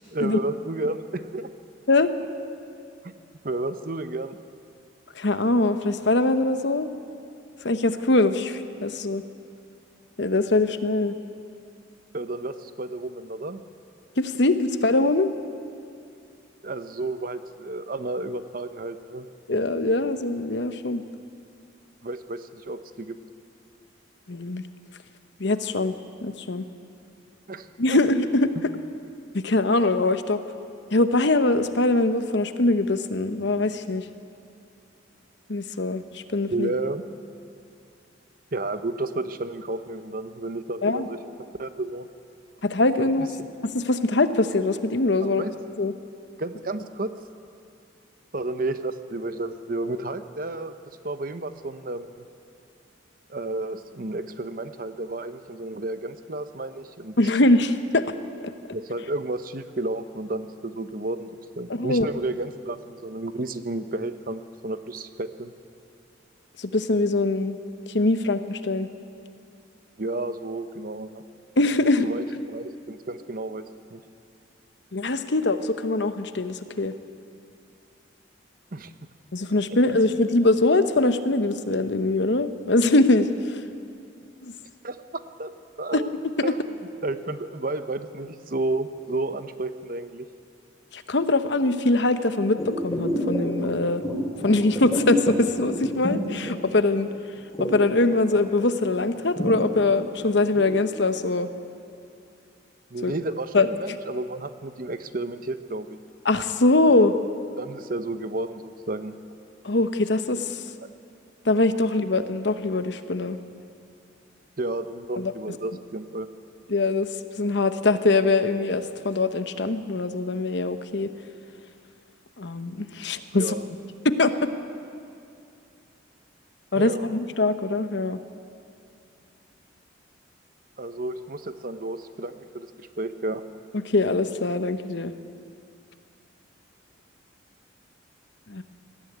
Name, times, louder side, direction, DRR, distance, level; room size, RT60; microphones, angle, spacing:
voice 1, 0.1-1.5 3.0-3.1 3.4-4.4 12.1-13.6 16.6-19.3 22.0-23.2 27.5-28.0 36.5-37.1 38.5-41.2 41.6-42.1 43.0-43.1 43.4-43.5 45.2-45.5 46.4-47.1 48.3-50.8 51.0-52.3 53.3-57.1 58.7-61.3 61.5-65.5 70.0-71.2 72.0-72.2 72.5-73.6 73.9-74.0 78.7-78.9 84.8-85.5 85.8-86.1 86.4-86.6 87.0-90.3 102.9-106.0 107.1-107.2 107.6-109.1 114.6-116.3 123.3-123.6 126.7-127.1 130.8-133.4, right 2 dB, 45° right, 10 dB, 0.8 m, -32 dB
voice 2, 5.2-6.9 7.6-9.2 10.2-11.1 14.2-15.3 19.5-21.0 24.3-24.6 25.4-25.9 26.2-26.6 27.8-28.5 29.3-30.4 30.9-34.0 35.5-36.7 40.8-41.1 42.6-43.3 43.6-45.4 45.8-45.9 57.2-58.1 61.7-62.1 66.6-67.6 67.9-68.9 71.6-72.1 74.9-76.9 79.3-83.6 84.4-84.5 85.9-86.0 86.4-86.5 90.9-94.0 94.4-97.1 97.6-101.5 103.0-103.1 103.5-103.7 106.2-107.1 109.6-110.6 111.4-113.4 115.2-115.3 116.7-117.1 117.4-121.1 122.4-123.6 124.0-124.5 126.7-128.2 133.8-135.1 138.5-138.6, left 2 dB, 60° left, 10 dB, 1.0 m, -22 dB
sound 1, 92.6-97.0 97.2-100.8 101.2-101.3, equal, 15° left, 3.0 m, -29 dB
20.0 x 14.5 x 9.2 m, 2.5 s
head